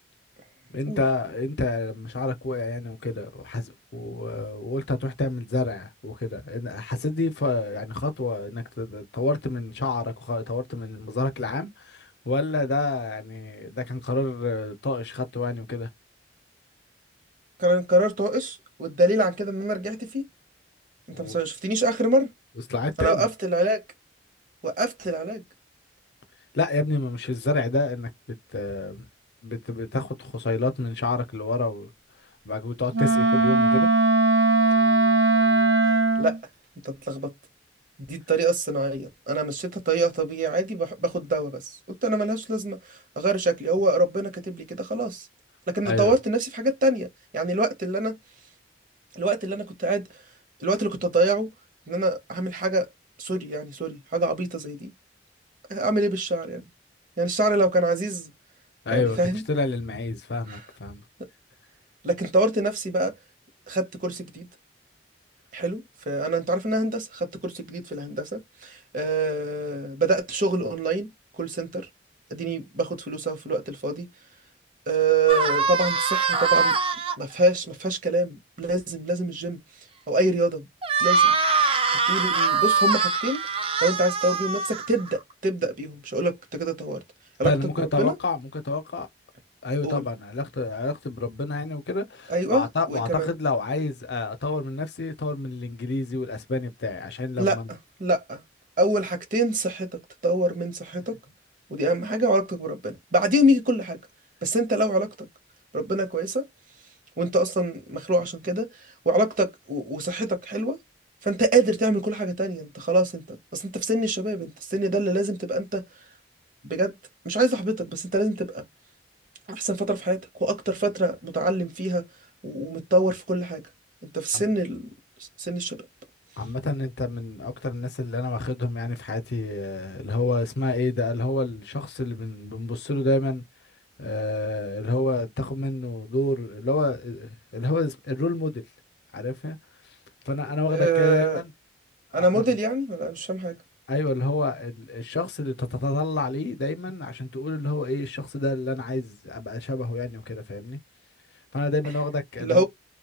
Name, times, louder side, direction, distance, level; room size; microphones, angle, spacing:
voice 1, 0.7-15.9 21.1-21.4 22.7-23.2 26.5-28.1 28.5-29.0 29.4-31.9 32.4-33.9 45.8-46.1 58.9-61.0 87.4-89.1 89.6-97.7 124.3-124.4 126.4-133.4 134.0-138.6 139.1-139.6 140.3-141.5 142.2-142.4 143.9-150.8 151.5-152.6, left 2 dB, 65° left, 0.6 m, -28 dB
voice 2, 17.6-20.3 21.1-22.3 23.0-23.8 24.6-25.4 36.2-36.4 36.8-37.3 38.1-45.3 45.7-47.1 47.3-48.2 49.1-50.0 50.6-51.5 51.9-52.9 53.2-54.9 55.7-56.7 57.2-58.3 58.9-59.4 60.5-60.6 62.0-63.1 63.7-64.5 65.5-71.1 71.4-71.9 72.3-74.1 74.9-76.7 77.2-79.6 80.1-80.7 81.0-81.3 82.1-83.4 83.8-87.0 87.4-87.5 87.8-88.1 89.8-90.1 92.3-93.3 97.4-97.6 98.0-98.4 98.8-101.2 101.7-104.0 104.4-105.3 105.7-106.5 107.2-108.7 109.0-110.8 111.2-115.8 116.6-116.9 117.2-118.6 119.5-122.0 122.4-123.6 124.1-124.9 125.4-125.8 140.7-141.4 142.1-143.6 152.4-152.6, right 2 dB, 50° right, 0.8 m, -25 dB
Wind instrument woodwind instrument, 32.9-36.4, right 2 dB, 90° right, 0.5 m, -19 dB
sound 1, 75.3-77.1 80.8-85.2, right 4 dB, 30° right, 0.4 m, -23 dB
2.2 x 2.2 x 2.9 m
head